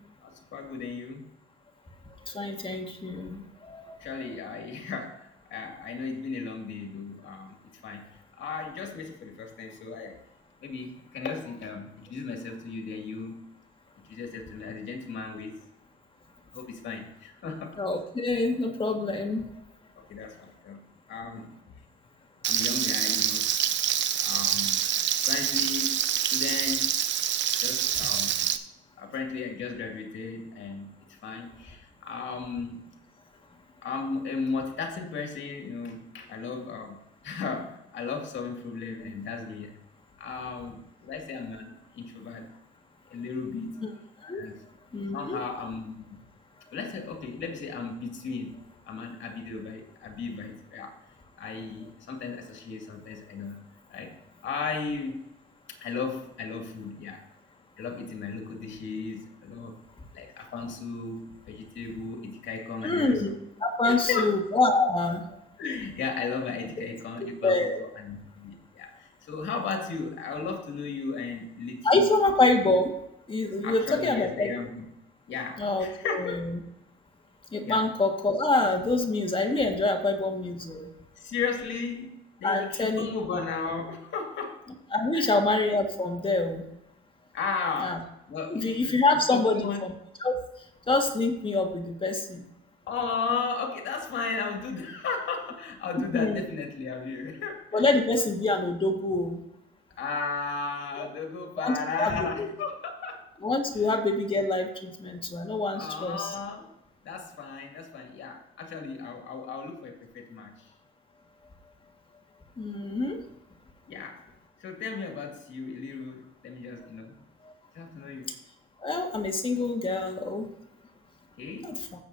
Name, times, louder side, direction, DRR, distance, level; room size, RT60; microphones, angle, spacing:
voice 1, 0.2-1.3 4.0-7.6 7.8-8.0 8.3-10.2 10.6-13.5 14.1-15.6 16.5-17.8 20.1-20.8 21.1-21.5 22.4-23.5 24.2-24.8 25.2-26.8 27.6-28.5 29.0-32.8 33.8-37.0 37.2-39.8 40.2-42.5 43.1-43.9 44.3-44.6 45.1-46.0 46.7-50.9 51.4-53.6 53.9-54.1 54.4-55.2 55.7-57.2 57.8-59.8 60.1-63.3 63.8-64.3 65.6-72.1 73.6-74.9 75.3-76.5 77.6-77.9 81.2-84.6 85.1-85.4 87.3-88.0 88.3-89.0 89.3-89.8 92.9-97.9 100.0-103.2 103.7-104.0 105.7-106.7 107.0-110.7 113.9-114.2 114.6-117.2 117.7-118.3 121.4-121.8, left 5 dB, 70° left, 2 dB, 2.2 m, -35 dB
voice 2, 2.3-3.9 4.2-4.3 17.8-19.4 43.8-43.9 44.2-44.4 44.9-45.4 62.8-63.3 63.6-65.2 67.4-67.8 71.8-72.9 73.3-74.5 75.6-76.6 77.5-80.9 82.4-83.4 84.9-86.6 87.8-88.0 88.5-89.9 90.2-90.3 90.9-92.4 96.1-96.4 97.7-99.4 101.0-101.1 101.6-102.5 103.4-106.3 112.6-113.2 118.8-120.5 121.6-121.7, left 2 dB, 25° left, 3 dB, 1.7 m, -26 dB
Frying (food), 22.4-28.6, right 10 dB, 65° right, 0.7 m, -26 dB
16.0 x 7.1 x 2.7 m, 0.83 s
cardioid pair, 90°, 20 cm